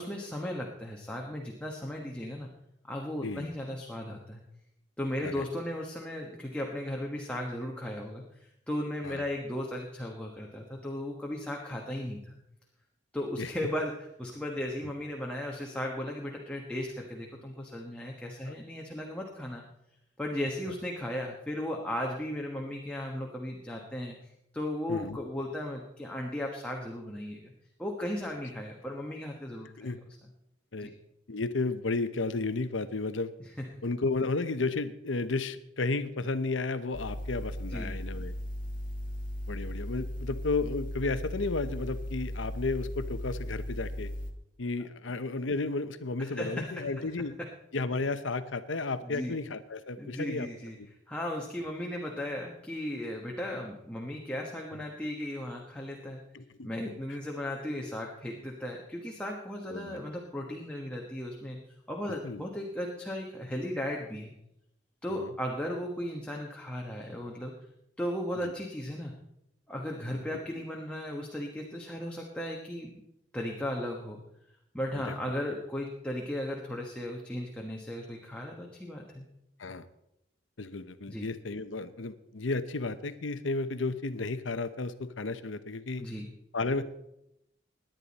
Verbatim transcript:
उसमें समय लगता है, साग में जितना समय दीजिएगा ना, आप वो उतना ही जी, ज़्यादा स्वाद आता है। तो मेरे करेक्ट। दोस्तों ने उस समय क्योंकि अपने घर में भी साग ज़रूर खाया होगा, तो उनमें हाँ, मेरा एक दोस्त अच्छा हुआ करता था, तो वो कभी साग खाता ही नहीं था। तो उसके बाद उसके बाद जैसे ही मम्मी ने बनाया, उसे साग बोला कि बेटा ट्राय टेस्ट करके देखो, तुमको समझ में आया कैसा है? नहीं अच्छा लगा मत खाना। पर जैसे ही उसने खाया, फिर वो आज भी मेरे मम्मी के यहाँ हम लोग कभी जाते हैं, तो वो हुँ। क बोलता है कि आंटी आप साग ज़रूर बनाइएगा। वो कहीं साग नहीं खाया, पर मम्मी के हाथ का ज़रूर खाएगा वो साग। अ, जी। ये तो बड़ी क्या बोलते हैं यूनिक बात हुई मतलब उनको मतलब होता है कि जो चीज़ अ, डिश कहीं पसंद नहीं आया वो आपके यहाँ पसंद जी। आया इन अ वे। बढ़िया, बढ़िया। म मतलब तो कभी ऐसा तो नहीं हुआ ज मतलब कि आपने उसको टोका उसके घर पे जाके कि अ, उनके लिए मतलब उसकी मम्मी से बोला होगा कि आंटी जी, ये हमारे यहाँ साग खाता है, आपके यहाँ जी। क्यों नहीं खाता? ऐसा पूछा जी, नहीं जी, आपने जी। कभी? हाँ, उसकी मम्मी ने बताया कि बेटा मम्मी क्या साग बनाती है कि ये वहाँ खा लेता है। मैं इतने दिन से बनाती हूँ, ये साग फेंक देता है। क्योंकि साग बहुत ज़्यादा ओह! मतलब प्रोटीन भी रहती है उसमें और बहुत बिल्कुल। बहुत एक अच्छा एक हेल्दी डाइट भी है। तो हुँ, अगर वो कोई इंसान खा रहा है वो मतलब तो वो बहुत जी, अच्छी चीज़ है ना। अगर घर पे आपके नहीं बन रहा है उस तरीके से तो शायद हो सकता है कि तरीका अलग हो। बट हाँ, डेफ़िनिटली। अगर कोई तरीके अगर थोड़े से चेंज करने से अगर कोई खा रहा है तो अच्छी बात है। हाँ, बिल्कुल, बिल्कुल। जी, ये सही में बहुत मतलब ये अच्छी बात है कि सही में कि जो चीज़ नहीं खा रहा होता है उसको खाना शुरू करते हैं क्योंकि जी। पालक में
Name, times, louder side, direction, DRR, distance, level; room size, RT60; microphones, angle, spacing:
voice 1, 0.0-2.5 2.9-4.4 5.0-12.4 13.1-19.6 20.2-24.2 24.5-27.5 27.8-30.0 30.8-30.9 33.4-33.6 37.7-37.9 46.2-47.0 47.4-47.5 49.0-49.4 50.0-50.8 51.1-56.2 56.6-61.6 61.9-64.3 65.0-67.5 68.0-69.1 69.7-72.9 73.3-74.2 74.7-79.3 81.1-81.3 86.0-86.3, left 1 dB, 5° left, -1 dB, 1.3 m, -36 dB
voice 2, 31.3-33.3 33.8-38.3 39.5-44.1 44.6-47.3 47.7-50.5 50.8-50.9 56.3-56.7 59.7-60.0 62.2-62.4 65.2-65.3 68.4-68.5 75.1-75.2 79.6-79.9 80.6-86.0 86.5-86.8, left 3 dB, 90° left, 11 dB, 0.9 m, -33 dB
sound 1, 36.9-44.3, left 1 dB, 45° left, 1.5 m, -37 dB
18.5 x 10.5 x 4.2 m, 0.82 s
head